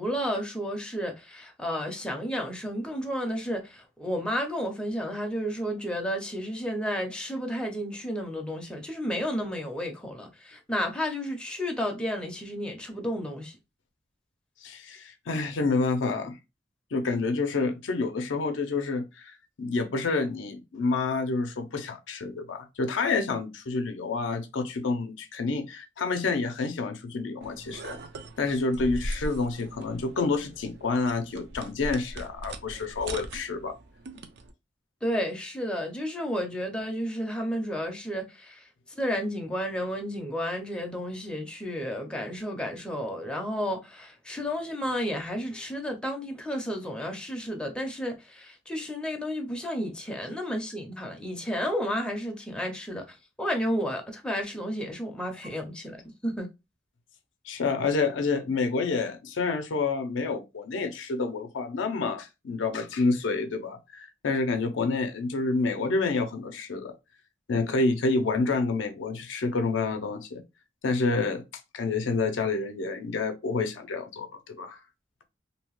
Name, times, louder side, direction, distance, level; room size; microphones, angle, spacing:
voice 1, 0.0-13.5 35.0-38.6 39.0-56.0 56.2-56.5, equal, 5° left, 0.5 m, -32 dB
voice 2, 14.6-16.4 16.9-28.0 28.4-33.7 57.4-66.9 67.5-70.4 70.8-71.4 71.7-74.8, left 3 dB, 70° left, 0.5 m, -28 dB
sound 1, 27.4-34.5, right 1 dB, 60° right, 0.4 m, -40 dB
2.7 x 2.1 x 2.9 m
head